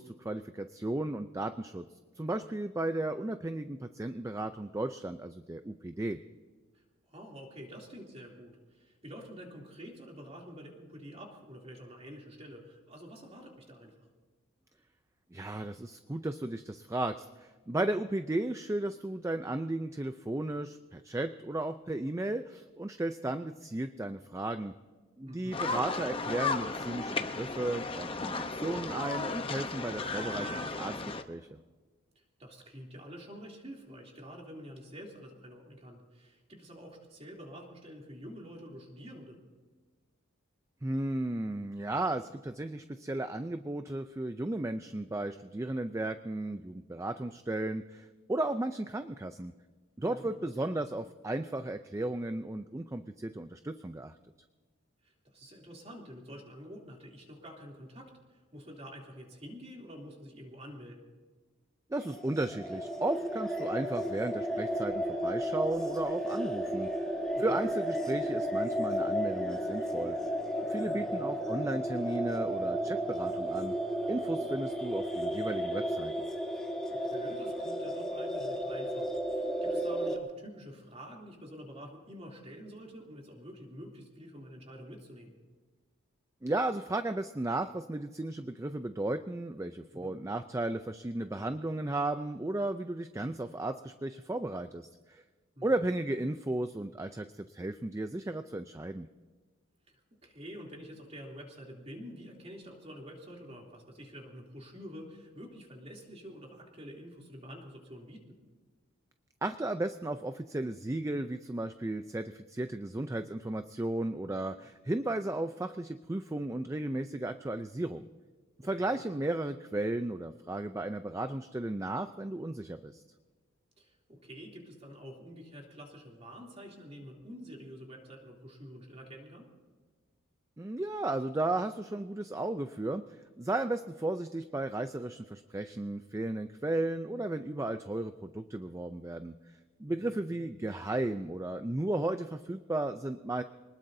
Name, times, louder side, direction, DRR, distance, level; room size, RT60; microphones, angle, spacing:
voice 1, 0.0-1.9 2.2-6.2 15.3-24.7 25.2-31.6 40.8-49.5 50.0-54.2 61.9-66.9 67.4-70.2 70.7-73.8 74.1-76.1 86.4-95.2 95.6-99.1 109.4-118.1 118.6-123.0 130.6-143.4, right 2 dB, 15° right, 9 dB, 0.4 m, -34 dB
voice 2, 6.7-13.9 25.2-25.9 32.1-39.4 50.1-50.8 55.0-61.0 67.3-67.6 70.9-71.1 76.9-85.4 89.9-90.2 95.5-95.7 99.9-108.4 118.6-119.0 123.8-129.5 139.9-140.4, equal, 30° right, -1 dB, 2.9 m, -48 dB
sound 1, 25.5-31.2, left 3 dB, 25° left, 0.8 m, -35 dB
sound 2, 62.0-80.2, equal, 5° left, 1.4 m, -33 dB
25.5 x 19.5 x 2.7 m, 1.4 s
head